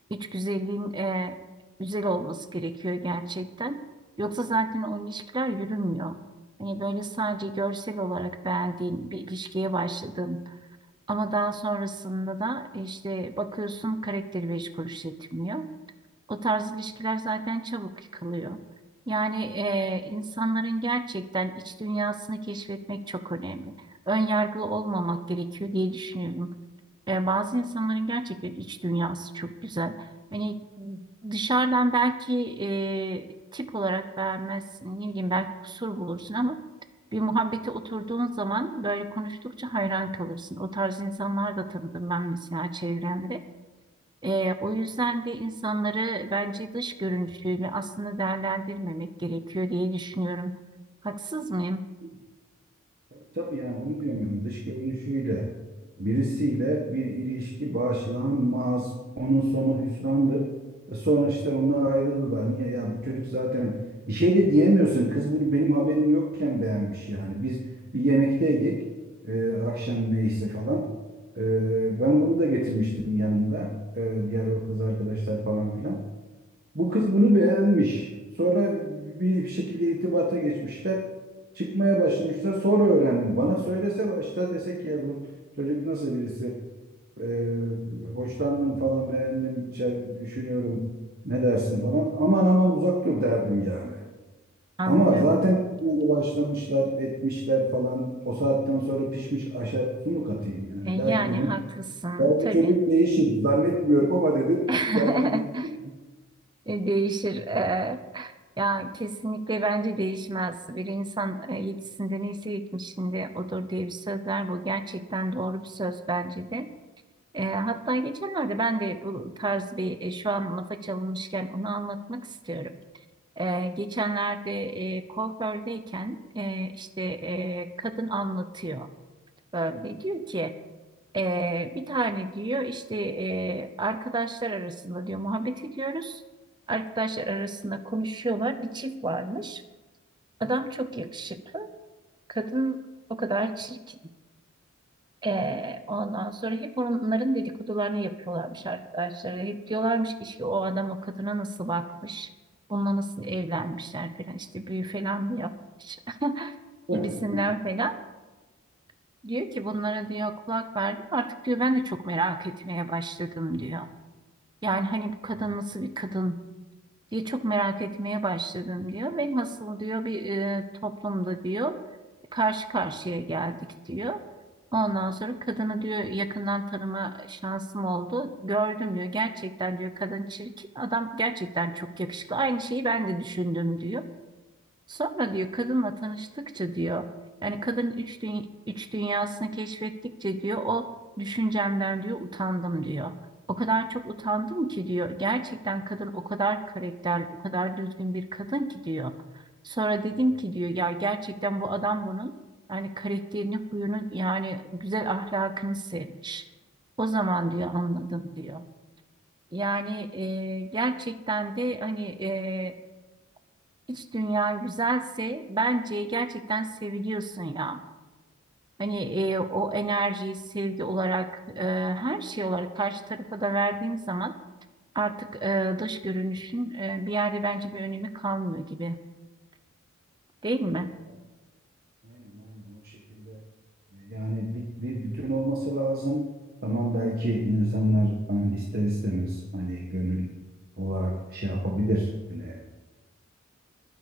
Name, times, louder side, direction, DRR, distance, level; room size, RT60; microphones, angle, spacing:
voice 1, 0.1-1.3 1.8-3.8 4.2-6.2 6.6-10.6 11.1-15.7 16.3-17.9 18.2-18.6 19.1-23.7 24.1-26.5 27.1-36.6 37.1-43.4 44.2-50.5 51.0-51.8 94.8-95.4 100.8-102.8 104.7-105.7 106.7-116.7 117.3-122.8 123.4-128.9 129.5-130.6 131.1-136.2 136.7-139.6 140.4-141.7 142.3-142.8 143.1-144.0 145.2-152.3 152.7-155.5 155.8-156.5 156.9-158.0 159.2-163.9 164.6-166.4 167.1-171.8 172.3-173.6 173.9-174.2 174.7-184.0 184.9-187.1 187.4-190.9 191.2-193.1 193.5-199.1 199.6-202.4 202.7-206.4 207.0-208.6 209.5-212.7 213.9-217.8 218.8-221.3 221.6-224.3 224.9-229.0 230.4-230.9, right 2 dB, 20° right, 11 dB, 0.7 m, -29 dB
voice 2, 53.3-55.4 56.0-60.4 60.9-63.7 64.1-67.6 67.9-68.8 69.2-70.9 71.4-73.7 73.9-76.0 76.7-78.1 78.3-81.0 81.5-85.2 85.6-86.5 87.2-90.8 91.2-94.0 94.9-101.5 102.2-104.7 104.9-105.4 156.9-157.0 157.3-157.4 232.0-232.9 233.2-233.4 234.1-236.2 236.6-240.3 240.8-242.6, right 1 dB, 45° right, 0 dB, 1.4 m, -25 dB
21.0 x 9.7 x 4.2 m, 1.2 s
head